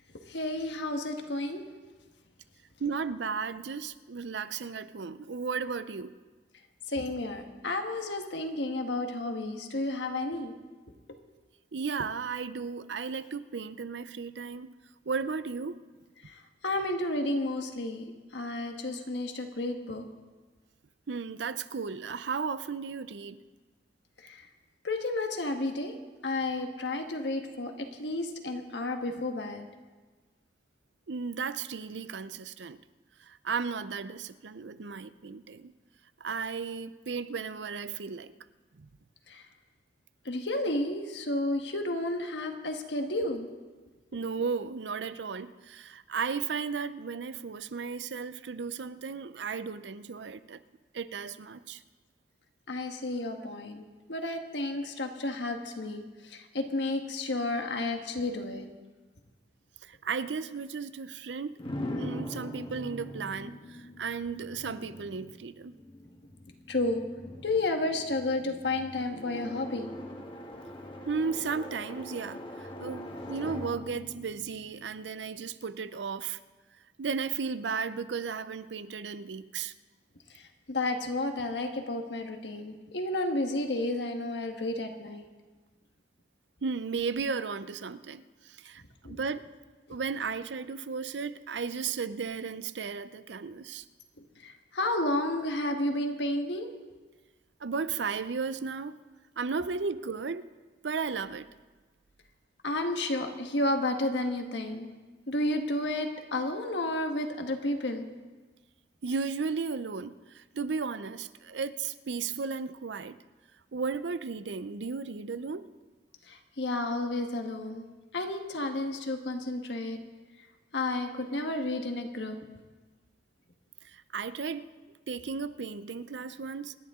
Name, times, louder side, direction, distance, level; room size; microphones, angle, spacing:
voice 1, 0.3-1.6 6.9-10.5 16.2-20.1 24.2-24.5 24.8-26.0 26.2-29.6 39.3-39.4 40.2-43.5 52.7-58.7 66.7-67.0 67.4-69.9 80.3-85.3 89.0-89.2 94.4-96.7 102.6-104.9 105.3-108.0 116.3-117.9 118.1-120.0 120.7-122.4, left 2 dB, 75° left, 1.4 m, -32 dB
voice 2, 2.8-6.1 11.7-14.7 15.1-15.8 21.1-23.4 31.1-32.8 33.2-35.7 36.2-38.3 38.8-38.9 44.1-50.6 50.9-51.8 59.8-61.5 62.0-65.8 71.1-76.4 77.0-79.7 86.6-89.4 89.9-93.8 97.6-99.0 99.4-100.5 100.8-101.5 109.0-113.2 113.7-115.7 118.5-118.7 123.9-124.7 125.1-126.8, right 5 dB, 80° right, 0.6 m, -35 dB
sound 1, 61.6-75.4, left 1 dB, 30° left, 1.4 m, -42 dB
25.5 x 11.0 x 3.7 m
head